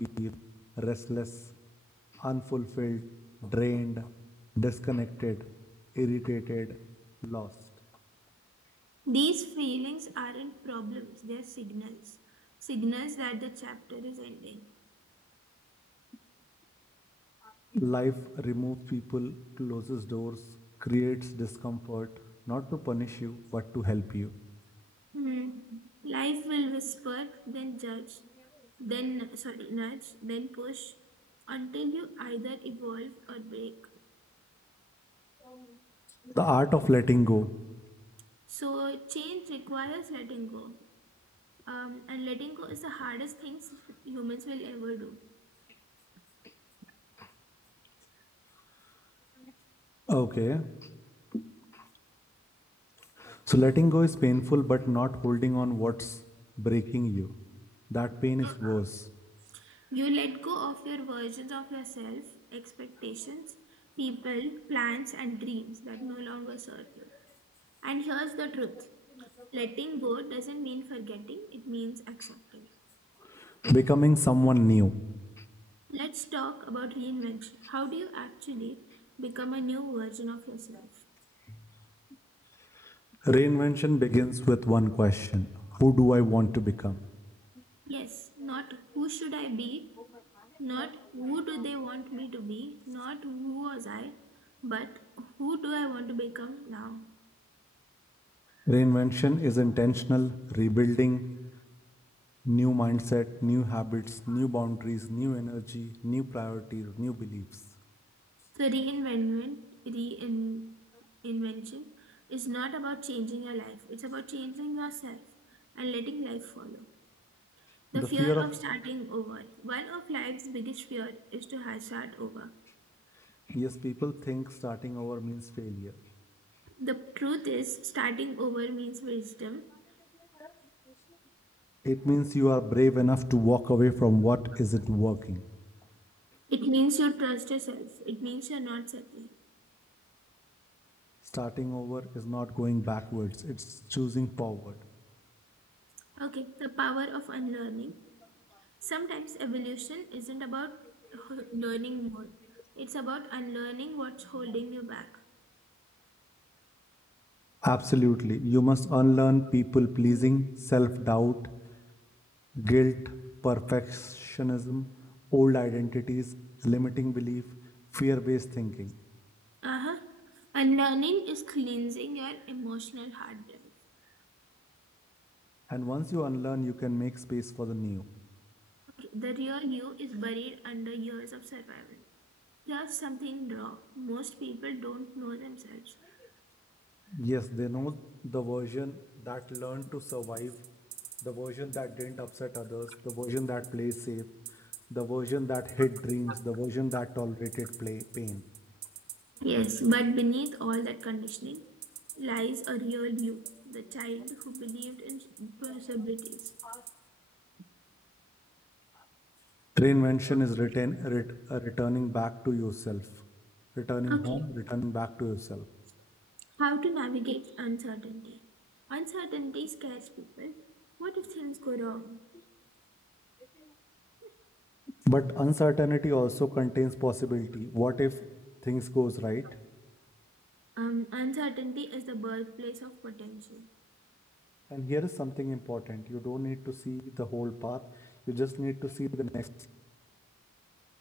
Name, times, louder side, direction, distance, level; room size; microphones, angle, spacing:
voice 1, 0.8-1.3 2.1-3.0 3.4-4.1 4.6-5.4 6.0-6.8 7.2-7.5 17.4-20.4 20.8-22.1 22.5-24.3 35.4-35.8 36.2-37.5 47.2-47.3 50.1-50.7 51.3-51.8 53.2-56.2 56.6-57.3 57.9-59.1 69.2-69.5 72.2-72.3 73.3-74.9 75.4-75.5 81.5-81.6 82.7-82.9 83.2-85.5 85.8-87.0 90.4-90.5 90.7-90.9 98.7-101.3 102.4-107.4 117.9-118.4 123.5-125.9 130.4-130.5 131.8-135.4 141.3-144.8 151.5-151.6 157.6-161.4 162.5-163.1 163.4-164.9 165.3-166.3 166.6-167.5 167.9-168.9 175.7-178.0 187.1-188.0 188.2-190.5 191.2-194.3 194.9-198.4 203.8-203.9 206.6-206.8 209.8-213.0 213.8-215.6 223.6-223.7 225.1-228.3 228.6-229.4 234.7-237.8 238.3-239.5, left 1 dB, 10° left, 0.8 m, -28 dB
voice 2, 9.1-12.0 12.7-14.7 25.1-28.2 28.8-30.9 31.5-33.7 38.5-40.8 41.7-45.2 58.4-58.8 59.5-63.5 64.0-67.1 67.8-68.9 69.5-72.7 75.9-78.8 79.2-80.9 87.9-89.9 90.6-94.2 94.6-97.1 108.6-110.7 111.2-111.9 112.3-115.2 115.7-116.9 117.9-122.5 126.8-129.7 136.5-139.3 146.2-148.0 148.9-150.8 151.1-152.3 152.8-155.1 169.6-170.1 170.5-173.6 179.0-182.0 182.7-185.9 196.3-196.4 199.4-201.7 202.2-206.4 210.3-210.4 214.1-214.4 216.6-218.4 218.9-220.7 221.0-222.2 224.2-224.3 230.8-233.7, right 2 dB, 55° right, 0.8 m, -34 dB
sound 1, 189.5-206.9, right 15 dB, 75° right, 1.8 m, -42 dB
27.0 x 16.5 x 9.2 m
head